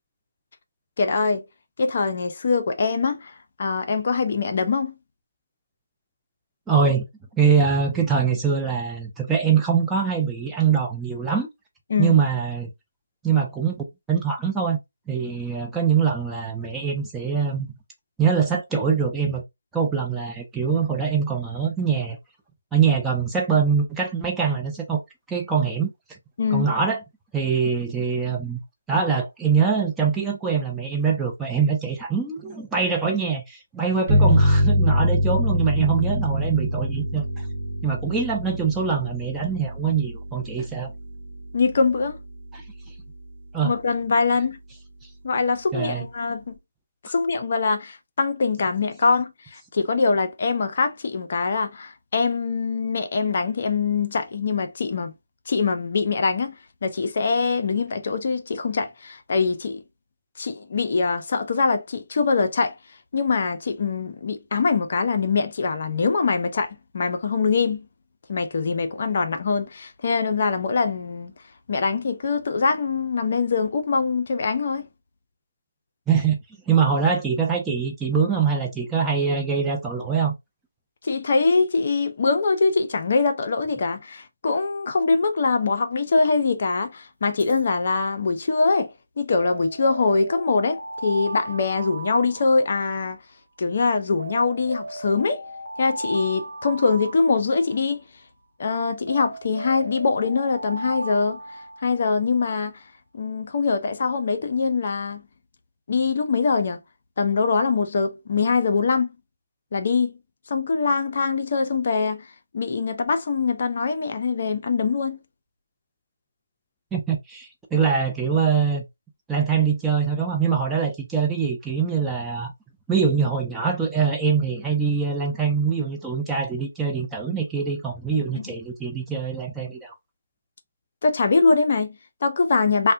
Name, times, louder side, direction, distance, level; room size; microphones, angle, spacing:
voice 1, 1.0-1.4 1.8-3.3 3.6-4.9 11.9-12.2 26.4-26.7 41.5-42.2 43.6-44.6 45.2-46.5 47.0-55.1 55.5-56.6 56.8-59.8 60.4-62.8 63.1-67.9 68.3-71.3 71.7-74.9 81.0-93.2 93.6-95.4 95.8-98.0 98.6-101.4 101.8-102.7 103.1-105.3 105.9-106.8 107.2-109.1 109.7-110.2 110.5-112.3 112.5-115.2 128.3-128.5 131.0-132.9, left 4 dB, 45° left, 0.5 m, -23 dB
voice 2, 6.7-7.1 7.3-11.5 12.0-12.7 13.2-14.8 15.1-17.7 18.2-19.4 19.7-22.2 22.7-25.0 25.3-25.9 26.5-27.0 27.3-28.6 28.9-37.2 37.8-40.9 42.5-42.6 43.5-43.7 45.7-46.0 76.1-76.4 76.7-80.3 116.9-118.8 119.3-122.5 122.9-129.9, right 6 dB, 5° right, 0.4 m, -23 dB
sound 1, 34.1-43.4, left 1 dB, 35° right, 0.9 m, -25 dB
Alarm, 87.2-87.6 89.3-93.1 94.2-98.0 99.1-102.3, right 2 dB, 75° right, 0.9 m, -36 dB
3.3 x 2.1 x 2.5 m
figure-of-eight pair, 160°, 0 cm